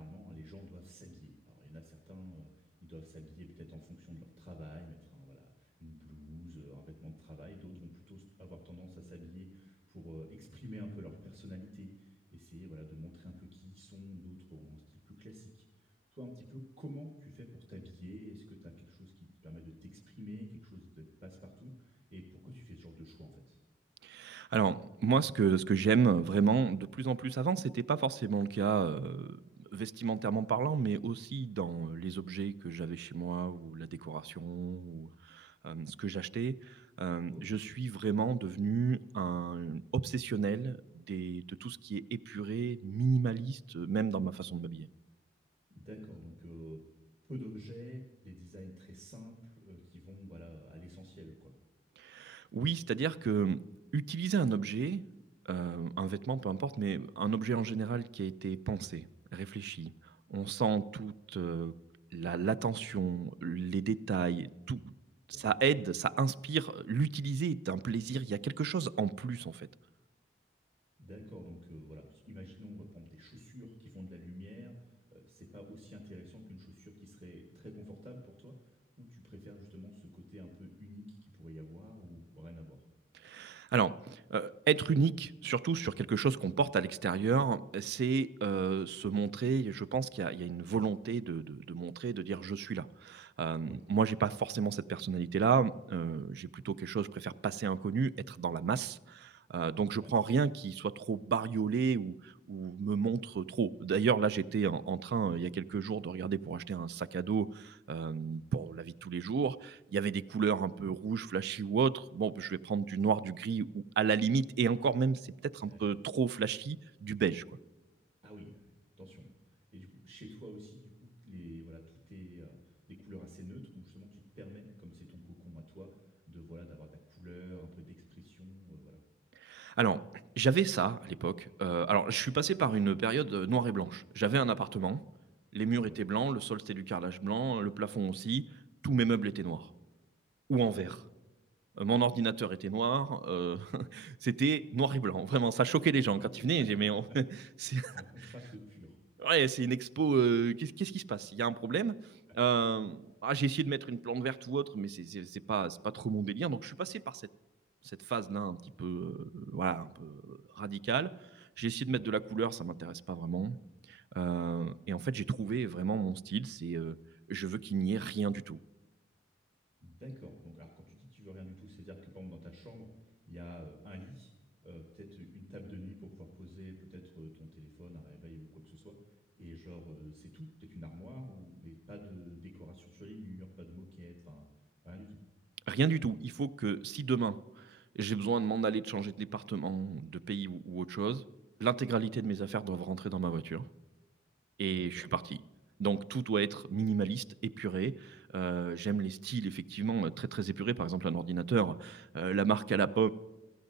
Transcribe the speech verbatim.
Les gens doivent s'habiller. Alors, il y en a certains, ils doivent s'habiller peut-être en fonction de leur travail, mettre un, voilà, une blouse, un vêtement de travail. D'autres vont plutôt avoir tendance à s'habiller pour euh, exprimer un peu leur personnalité, essayer voilà, de montrer un peu qui ils sont. D'autres ont un style plus classique. Toi, un petit peu, comment tu fais pour t'habiller? Est-ce que tu as quelque chose qui te permet de t'exprimer, quelque chose de passe-partout? Et pourquoi tu fais ce genre de choix, en fait? Alors, moi, ce que, ce que j'aime vraiment de plus en plus, avant, c'était pas forcément le cas euh, vestimentairement parlant, mais aussi dans les objets que j'avais chez moi, ou la décoration, ou euh, ce que j'achetais. Euh, je suis vraiment devenu un obsessionnel des, de tout ce qui est épuré, minimaliste, même dans ma façon de m'habiller. D'accord, donc euh, peu d'objets, des designs très simples euh, qui vont voilà, à l'essentiel, quoi. Oui, c'est-à-dire que utiliser un objet, euh, un vêtement, peu importe, mais un objet en général qui a été pensé, réfléchi, on sent toute euh, la- l'attention, les détails, tout. Ça aide, ça inspire. L'utiliser est un plaisir. Il y a quelque chose en plus, en fait. D'accord, donc euh, voilà, imaginons on va prendre des chaussures qui font de la lumière, euh, c'est pas aussi intéressant qu'une chaussure qui serait très confortable pour toi, ou tu préfères justement ce côté un peu unique qui pourrait y avoir, ou rien à voir? Alors, euh, être unique, surtout sur quelque chose qu'on porte à l'extérieur, c'est euh, se montrer. Je pense qu'il y a, il y a une volonté de, de- de montrer, de dire je suis là. Euh, Moi, j'ai pas forcément cette personnalité-là. Euh, j'ai plutôt quelque chose. Je préfère passer inconnu, être dans la masse. Euh, donc, je prends rien qui soit trop bariolé ou, ou me montre trop. D'ailleurs, là, j'étais en, en train euh, il y a quelques jours de regarder pour acheter un sac à dos euh, pour la vie de tous les jours. Il y avait des couleurs un peu rouges, flashy ou autres. Bon, je vais prendre du noir, du gris ou à la limite, et encore même, c'est peut-être un peu trop flashy, du beige, quoi. Ah oui, attention. Et du coup, chez toi aussi, du coup, les, voilà, tout est euh, des couleurs assez neutres, où justement tu te permets, comme c'est ton cocon à toi, de voilà, d'avoir de la couleur, un peu d'expression, euh, voilà. Alors, j'avais ça à l'époque. Euh, alors, je suis passé par une période euh, noire et blanche. J'avais un appartement, les murs étaient blancs, le sol c'était du carrelage blanc, le plafond aussi, tous mes meubles étaient noirs ou en vert. Euh, Mon ordinateur était noir, euh, c'était noir et blanc. Vraiment, ça choquait les gens quand ils venaient. Ils disaient, mais on- c'est Un contraste pur. ouais, c'est une expo. euh, Qu'est-ce qu'est-ce qui se passe? Il y a un problème. Euh, ah, j'ai essayé de mettre une plante verte ou autre, mais c'est c'est- c'est pas, c'est pas trop mon délire. Donc, je suis passé par cette, cette phase-là un petit peu, euh, voilà, un peu radicale. J'ai essayé de mettre de la couleur, ça m'intéresse pas vraiment. Euh, et en fait, j'ai trouvé vraiment mon style. C'est, euh, je veux qu'il n'y ait rien du tout. D'accord. Donc, alors, quand tu dis que tu veux rien du tout, c'est-à-dire que par exemple, dans ta chambre, il y a euh, un lit, euh, peut-être une table de nuit pour pouvoir poser peut-être euh, ton téléphone, un réveil ou quoi que ce soit, et genre, euh, c'est tout, peut-être une armoire, ou, mais pas de décoration sur les murs, pas de moquette, enfin, rien du tout. Rien du tout. Il faut que si demain j'ai besoin de m'en aller, de changer de département, de pays ou, ou autre chose, l'intégralité de mes affaires doivent rentrer dans ma voiture et je suis D'accord. parti. Donc tout doit être minimaliste, épuré. Euh, j'aime les styles effectivement euh, très très épurés. Par exemple un ordinateur, euh, la marque à la pomme.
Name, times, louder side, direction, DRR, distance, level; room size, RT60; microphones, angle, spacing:
voice 1, 0.0-23.6 37.3-37.6 45.7-46.8 47.3-51.5 65.3-65.9 71.0-82.8 93.6-93.8 100.0-100.1 115.6-115.8 118.2-129.0 135.8-136.0 140.7-140.9 146.6-147.2 147.7-149.0 152.5-152.6 161.9-162.1 169.8-174.3 174.6-184.5 184.8-185.2 194.7-195.1, equal, 35° right, 0 dB, 1.3 m, -50 dB
voice 2, 24.0-29.4 29.7-44.9 52.0-53.6 53.9-55.0 55.5-59.9 60.3-61.7 62.1-64.9 65.3-69.7 83.2-102.2 102.5-115.2 115.5-117.4 129.4-130.0 130.4-135.0 135.5-138.4 138.8-139.7 140.5-141.0 141.8-147.2 147.6-147.9 149.2-151.9 152.3-157.2 158.1-161.1 161.6-163.6 163.9-167.0 167.3-168.6 185.7-187.4 188.0-191.2 191.6-193.6 194.6-195.4 195.8-203.1, right 6 dB, 60° right, 18 dB, 0.3 m, -32 dB
16.5 x 14.5 x 2.6 m, 1.1 s
head